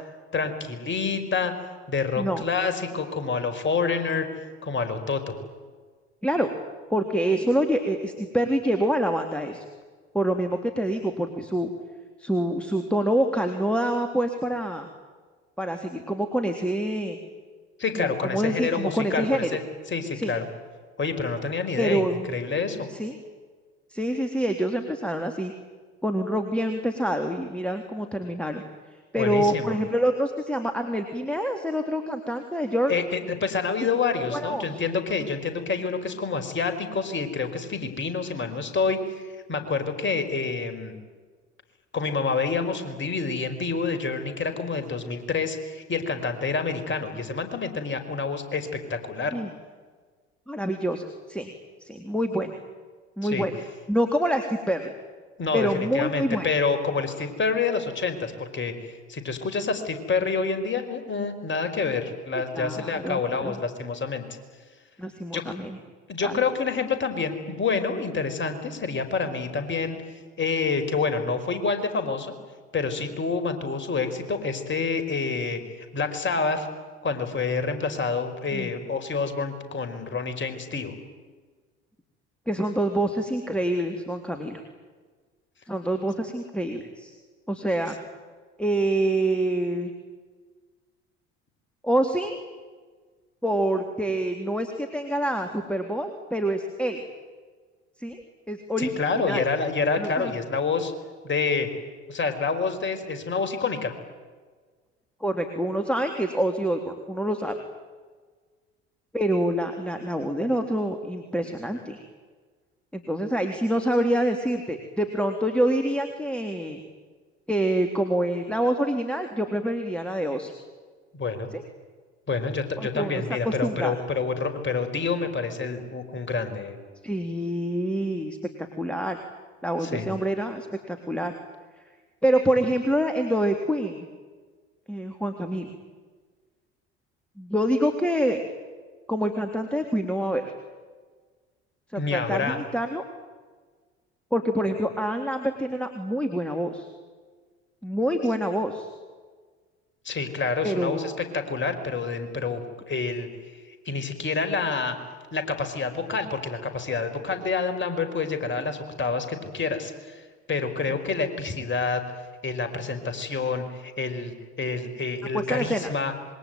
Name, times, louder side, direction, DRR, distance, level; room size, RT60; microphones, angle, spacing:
voice 1, 0.3-1.5 1.9-4.3 4.6-5.4 17.8-19.6 19.9-20.5 21.0-22.9 29.2-29.7 32.9-39.0 39.5-40.9 41.9-49.4 53.2-53.5 55.4-64.2 65.3-65.5 66.1-70.0 70.4-72.3 72.7-76.7 77.0-80.9 98.8-100.9 101.2-101.7 102.1-103.9 121.1-121.5 122.3-126.8 129.8-130.1 142.0-142.6 150.1-152.6 152.9-155.0 155.3-160.2 160.5-162.0 162.4-166.1, left 4 dB, 35° left, 8 dB, 5.1 m, -28 dB
voice 2, 6.9-9.6 10.1-11.7 12.2-14.9 15.6-17.2 18.0-19.5 20.2-20.4 21.8-22.3 22.9-23.2 23.9-25.5 26.0-28.6 29.1-33.1 34.3-34.8 49.3-49.5 50.5-51.5 51.8-52.5 53.2-53.6 53.9-54.9 55.5-56.5 62.5-63.6 65.0-65.8 66.2-66.4 78.5-78.7 82.5-84.6 85.7-87.2 87.5-88.0 88.6-89.9 91.8-92.4 93.4-97.0 98.0-98.9 99.2-99.4 100.0-100.3 105.2-107.6 109.1-112.0 112.9-116.8 117.5-120.5 121.5-121.6 122.8-123.9 127.0-128.4 128.8-129.2 129.6-131.3 132.2-134.1 134.9-135.7 137.4-138.4 139.1-140.5 141.9-143.0 144.3-146.9 147.8-148.9 150.6-151.2 165.3-165.9, right 1 dB, 5° left, 3 dB, 3.5 m, -26 dB
26.5 x 23.0 x 9.4 m, 1.4 s
hypercardioid pair, 60°, 33 cm